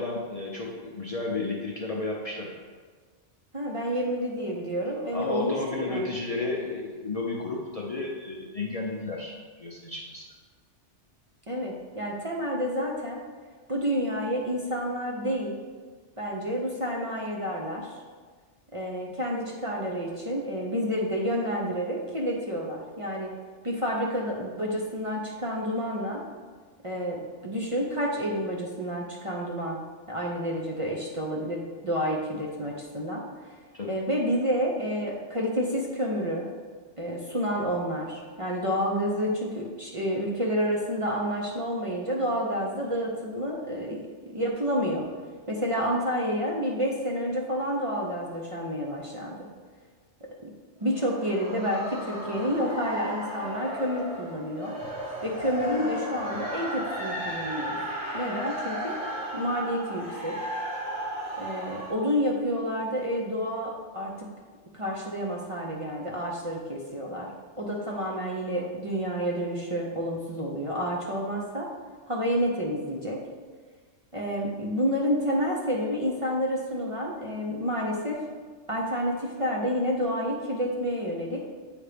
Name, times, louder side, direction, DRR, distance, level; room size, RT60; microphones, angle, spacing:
voice 1, 0.0-2.6 5.1-10.3 33.7-33.9, left 3 dB, 40° left, -3 dB, 0.6 m, -32 dB
voice 2, 3.5-6.1 11.5-13.2 13.7-15.5 16.2-17.9 18.7-23.3 23.6-26.2 26.8-29.8 30.1-33.2 33.8-36.5 37.0-45.1 45.5-49.4 50.4-50.5 50.8-54.7 55.2-57.8 58.1-59.0 59.3-60.4 61.4-64.3 64.7-67.3 67.6-71.7 72.1-73.2 74.1-78.2 78.7-81.4, equal, 35° right, -2 dB, 0.7 m, -29 dB
sound 1, 50.8-61.9, equal, 65° right, 2.2 m, -35 dB
8.2 x 2.9 x 5.0 m, 1.5 s
omnidirectional pair, 1.2 m